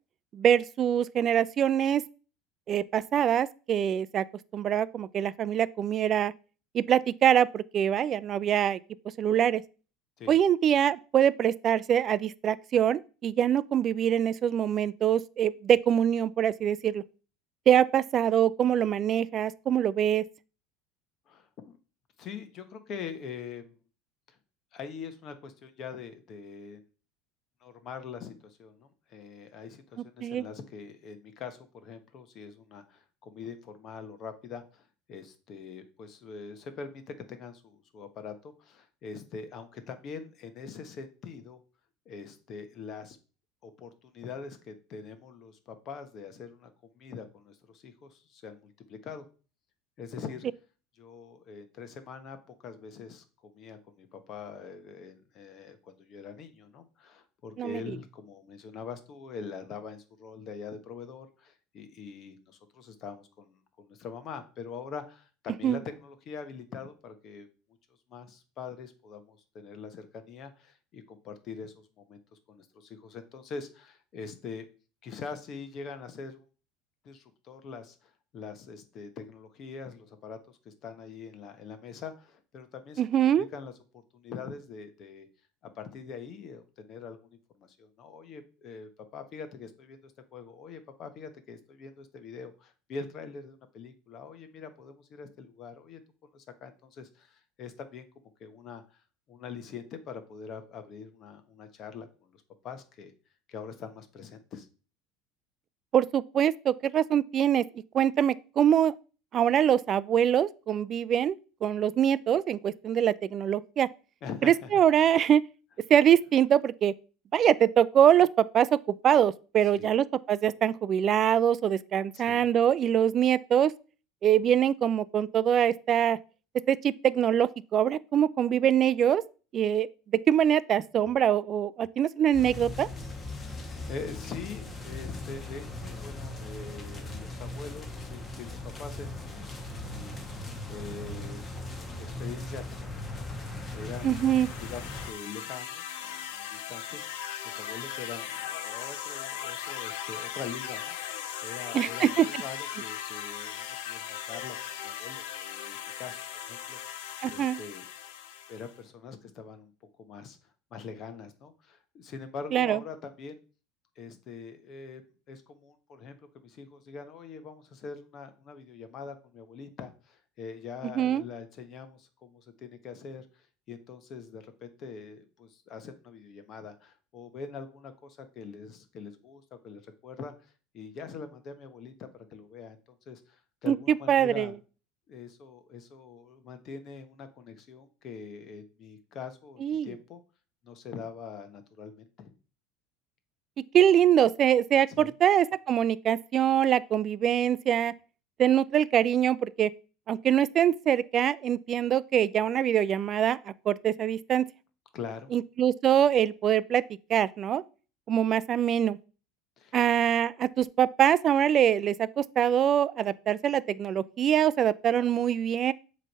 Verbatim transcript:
versus generaciones, eh, pasadas que se acostumbraba como que la familia comiera y platicara porque, vaya, no había equipos celulares. Sí. Hoy en día puede prestarse a distracción y ya no convivir en esos momentos, eh, de comunión, por así decirlo. ¿Te ha pasado? ¿Cómo lo manejas? ¿Cómo lo ves? Sí, yo creo que, eh, ahí es una cuestión ya de de normar la situación, ¿no? Eh, hay situaciones en Okey. las que, en mi caso, por ejemplo, si es una comida informal o rápida, este, pues, eh, se permite que tengan su su aparato, este, aunque también en ese sentido, este, las oportunidades que tenemos los papás de hacer una comida con nuestros hijos se han multiplicado. Es decir, Sí. yo entre semana pocas veces comía con mi papá, eh, en eh, cuando yo era niño, ¿no? No Porque me él, digas. como mencionabas tú, él andaba en su rol de allá de proveedor y y nosotros estábamos con con nuestra mamá. Pero ahora también la Ujú. tecnología ha habilitado para que muchos más padres podamos tener la cercanía y compartir esos momentos con nuestros hijos. Entonces, este, quizás sí llegan a ser un disruptor las las, este, tecnologías, los aparatos que están ahí en la en la mesa, pero también se Ujú. multiplican las oportunidades de de, a partir de ahí, obtener alguna información, ¿no? Oye, eh, papá, fíjate que estoy viendo este juego. Oye, papá, fíjate que estoy viendo este video. Vi el tráiler de una película. Oye, mira, podemos ir a este lugar. Oye, ¿tú conoces acá? Entonces, es también como que una un aliciente para poder ab abrir una una charla con los papás que que ahora están más presentes. Por supuesto, qué razón tienes. Y cuéntame, ¿cómo ahora los abuelos conviven con los nietos en cuestión de la tecnología? ¿Crees que ahora sea distinto? Porque, vaya, te tocó los papás ocupados, pero Sí. ya los papás ya están jubilados o Sí. descansando, y los nietos, eh, vienen como con toda esta este chip tecnológico. Ahora, ¿cómo conviven ellos? Y, eh, ¿de qué manera te asombra o o tienes una anécdota? Eh, sí, este, de hecho, bueno, eh, los abuelos, si si mis papás en su, eh, experiencia eran, Ujú. digamos que lejanos, no no distantes, los abuelos eran otro otro, este, otra liga, ¿no? Era era muy raro que que uno tuviera una charla con un abuelo, eh, en mi caso, por ejemplo, Ajá. este, eran personas que estaban un poco más más lejanas, ¿no? Sin embargo, Claro. ahora también, este, eh, es común, por ejemplo, que mis hijos digan: "Oye, vamos a hacer una una videollamada con mi abuelita", eh, ya Ujú. la enseñamos cómo se tiene que hacer, y entonces, de repente, pues, hacen una videollamada, o ven alguna cosa que les que les gusta o que les recuerda, y ya se la mandé a mi abuelita para que lo vea. Entonces, de Mm, alguna qué manera, padre. eso eso mantiene una conexión que en mi caso, en mi Sí. tiempo, no se daba naturalmente. Y qué lindo, se se Sí. acorta esa comunicación, la convivencia, se nutre el cariño, porque, aunque no estén cerca, entiendo que ya una videollamada acorta esa distancia. Claro. Incluso el poder platicar, ¿no? Como más ameno. ¿A a tus papás ahora le les ha costado adaptarse a la tecnología o se adaptaron muy bien?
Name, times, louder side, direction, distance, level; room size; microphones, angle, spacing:
voice 1, 0.3-2.0 2.7-4.2 4.5-6.3 6.7-8.8 9.2-9.6 10.3-17.0 17.7-20.2 30.2-30.5 57.6-58.0 65.6-65.8 83.0-83.4 105.9-107.7 107.9-108.9 109.3-111.4 111.6-113.9 114.4-115.4 115.9-116.9 117.3-123.7 124.2-126.2 126.7-129.2 129.5-129.9 130.3-132.9 144.0-144.5 151.7-152.3 157.2-157.6 162.5-162.8 171.0-171.2 183.7-184.5 189.6-189.9 193.6-197.9 198.4-199.7 200.1-204.5 205.3-206.8 207.1-207.6 208.1-209.0 209.7-215.7, right 9 dB, 40° right, 0.4 m, -24 dB
voice 2, 21.3-21.8 22.2-23.7 24.3-24.4 24.7-26.8 27.6-41.6 42.0-43.2 43.6-49.2 50.0-50.5 51.0-67.5 68.1-72.2 72.5-74.6 75.0-76.4 77.0-83.1 83.4-85.3 85.7-87.3 87.6-96.0 96.3-98.1 98.4-99.0 99.3-103.1 103.5-104.7 114.2-114.7 119.8-119.9 122.1-122.5 133.4-141.4 142.0-143.3 143.7-144.1 144.6-151.0 151.4-154.6 154.8-157.8 158.5-159.7 160.0-160.4 160.7-163.4 164.0-165.0 165.3-166.2 166.4-184.5 185.1-190.2 190.6-192.3 195.0-195.1 204.9-205.3 209.6-209.8, left 5 dB, 45° left, 1.2 m, -43 dB
sound 1, 132.3-145.1, left 2 dB, 20° left, 1.3 m, -39 dB
sound 2, 143.7-158.8, left 10 dB, 80° left, 0.7 m, -38 dB
7.5 x 3.2 x 5.4 m
supercardioid pair, 125°, 0 cm